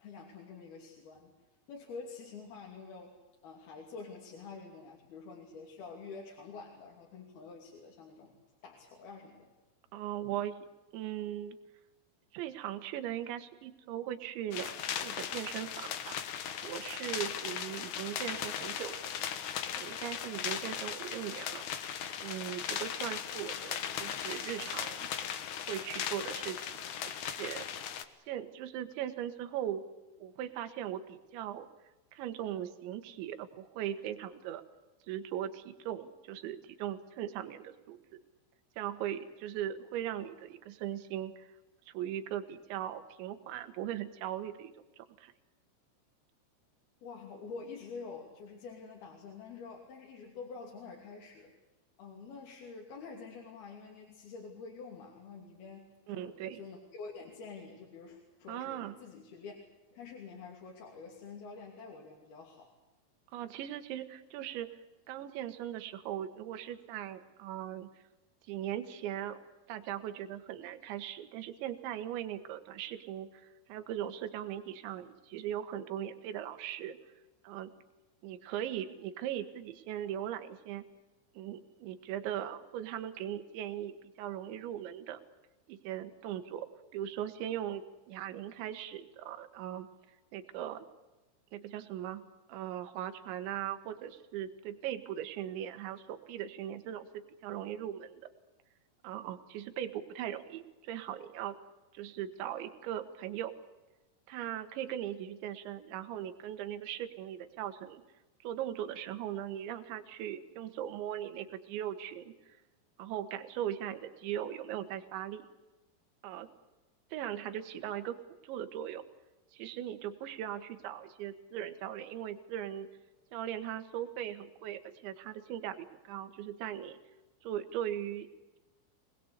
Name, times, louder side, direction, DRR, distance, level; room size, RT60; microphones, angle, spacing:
voice 1, 0.0-1.3 1.7-3.2 3.4-8.4 8.6-9.5 47.0-51.5 52.0-59.5 59.9-62.7, left 4 dB, 55° left, -1 dB, 4.5 m, -47 dB
voice 2, 9.9-10.7 10.9-11.6 12.3-16.2 16.6-19.0 19.8-21.6 22.2-25.1 25.7-26.7 27.0-27.7 28.3-29.8 30.2-31.7 32.1-34.6 35.1-38.0 38.8-41.5 41.9-45.3 56.1-56.6 58.5-59.0 63.3-64.7 65.1-67.9 68.5-69.4 69.7-77.0 77.4-77.7 78.2-80.8 81.4-85.2 85.7-86.7 86.9-89.9 90.3-90.9 91.5-92.2 92.5-98.3 99.0-101.6 101.9-103.5 104.3-108.0 108.4-112.3 113.0-115.5 116.2-116.5 117.1-118.2 118.4-119.0 119.5-122.9 123.3-127.0 127.4-128.3, right 11 dB, 75° right, 8 dB, 3.7 m, -39 dB
sound 1, 14.5-28.0, left 9 dB, 70° left, 1.8 m, -38 dB
26.0 x 20.0 x 8.3 m, 1.1 s
omnidirectional pair, 5.5 m